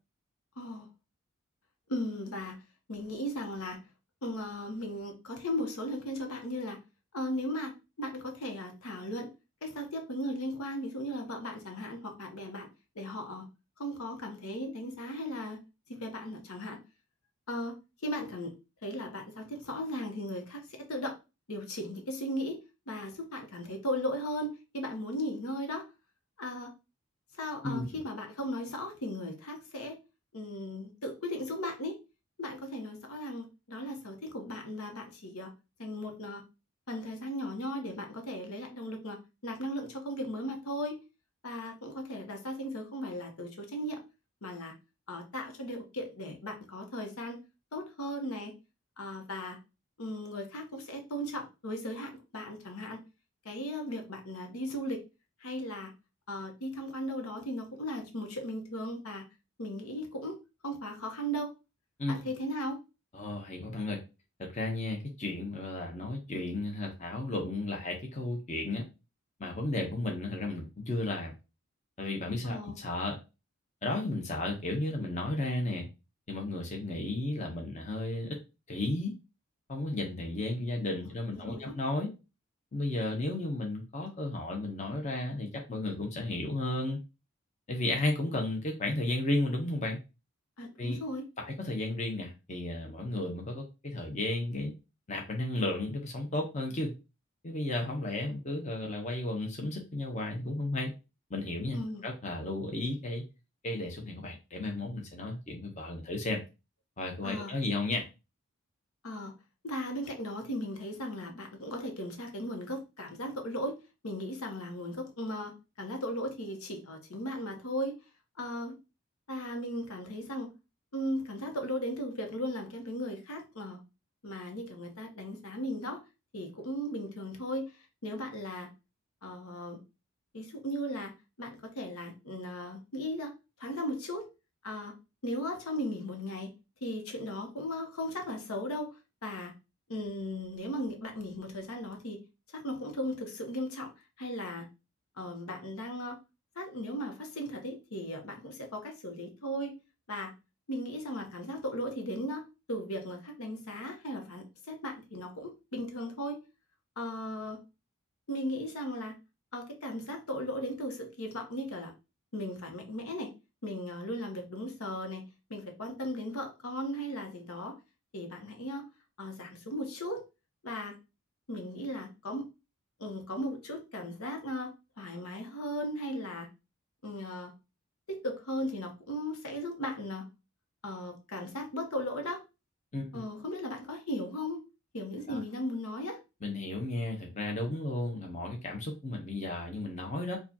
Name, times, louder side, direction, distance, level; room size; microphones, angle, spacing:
voice 1, 0.6-0.9 1.9-2.6 2.9-3.8 4.2-6.8 7.1-9.3 9.6-12.7 12.9-13.5 13.8-15.6 15.9-16.8 17.5-17.7 18.0-18.5 18.8-21.2 21.5-22.6 22.9-25.8 26.4-26.7 27.4-30.0 30.3-32.0 32.4-35.5 35.8-36.4 36.9-41.0 41.4-44.0 44.4-44.7 45.1-47.4 47.7-48.5 49.0-49.6 50.0-53.0 53.4-55.0 55.4-55.9 56.3-59.2 59.6-60.4 60.6-61.5 62.1-62.8 72.4-72.7 81.0-81.7 90.6-91.2 101.7-102.0 107.2-107.5 109.0-109.3 109.6-113.8 114.0-115.5 115.8-117.9 118.4-118.8 119.3-120.5 120.9-123.8 124.2-126.0 126.3-128.7 129.2-129.8 130.3-131.1 131.4-133.3 133.6-134.3 134.6-134.9 135.2-136.5 136.8-138.9 139.2-139.5 139.9-142.2 142.5-143.9 144.2-144.7 145.2-146.2 146.6-149.7 150.1-150.3 150.7-156.4 157.0-157.6 158.3-159.1 159.5-161.9 162.3-163.3 163.6-167.8 168.1-168.8 169.2-170.2 170.6-170.9 171.5-172.5 173.0-176.5 177.0-177.5 178.1-180.3 180.8-182.4 183.1-184.6 184.9-186.2, equal, 90° left, 0.9 m, -37 dB
voice 2, 63.1-64.0 64.4-68.9 69.4-71.3 72.0-73.2 73.8-75.9 76.3-78.4 78.7-79.1 79.7-82.1 82.7-87.0 87.7-90.0 90.8-91.0 91.4-94.7 95.1-96.9 97.4-100.9 101.3-103.2 103.6-106.4 107.0-108.1 182.9-183.2 185.3-185.4 186.4-190.4, left 2 dB, 35° left, 0.7 m, -33 dB
4.8 x 2.3 x 2.8 m
head